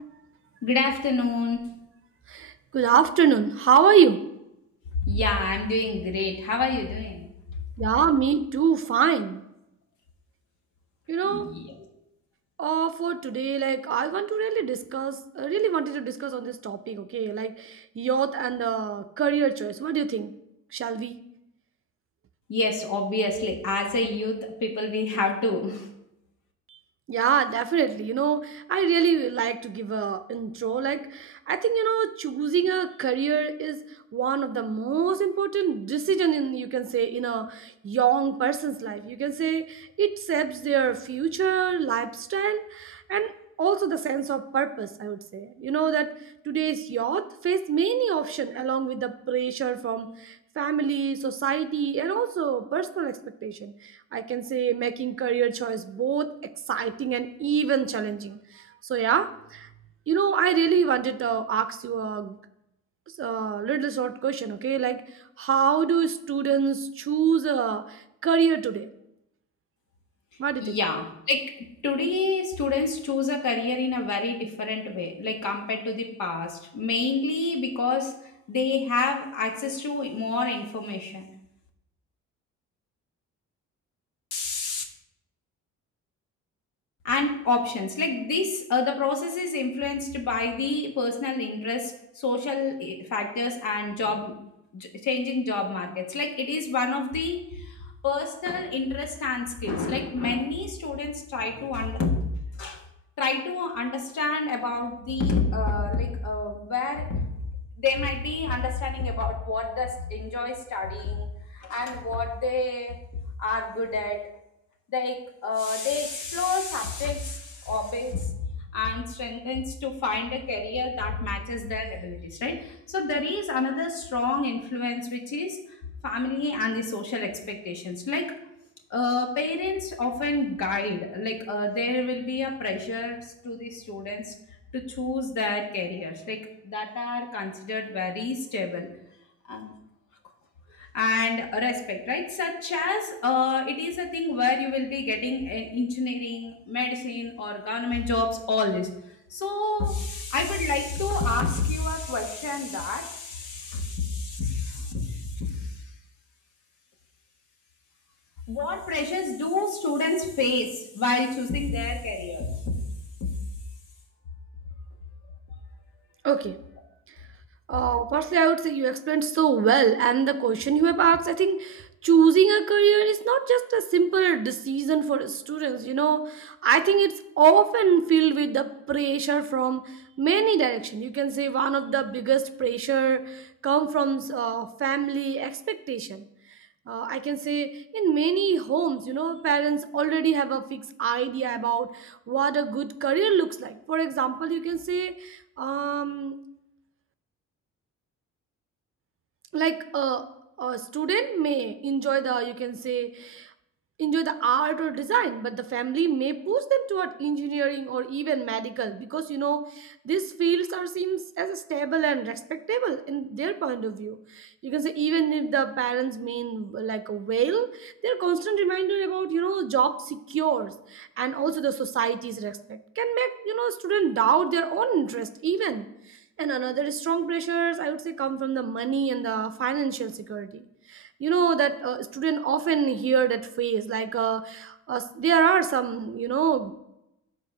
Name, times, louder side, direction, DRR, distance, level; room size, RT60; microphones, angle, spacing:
voice 1, 0.6-1.8 4.9-7.3 11.2-11.9 22.5-25.9 70.6-78.2 78.5-81.3 84.3-84.8 87.0-94.3 94.7-97.8 98.0-102.2 102.6-102.8 103.2-107.2 107.8-111.3 111.5-113.0 113.4-114.3 114.9-118.3 118.7-125.6 126.0-128.2 128.9-133.2 133.4-134.3 134.7-136.4 136.6-138.9 139.5-139.7 140.8-148.9 149.3-155.7 158.5-162.7 163.2-163.3, left 3 dB, 75° left, 3 dB, 1.5 m, -28 dB
voice 2, 2.3-4.2 7.8-9.4 11.1-11.5 12.6-20.3 20.7-21.2 27.1-33.8 34.1-43.3 43.6-46.1 46.5-53.7 54.1-56.3 56.7-58.6 58.9-59.7 60.1-62.4 63.2-65.0 65.4-68.9 70.4-70.8 166.2-166.6 167.7-186.2 186.9-196.4 199.5-200.2 200.6-203.5 204.0-225.8 226.4-236.7, right 8 dB, 45° right, 12 dB, 0.6 m, -25 dB
9.6 x 4.1 x 6.0 m, 0.84 s
cardioid pair, 90°, 30 cm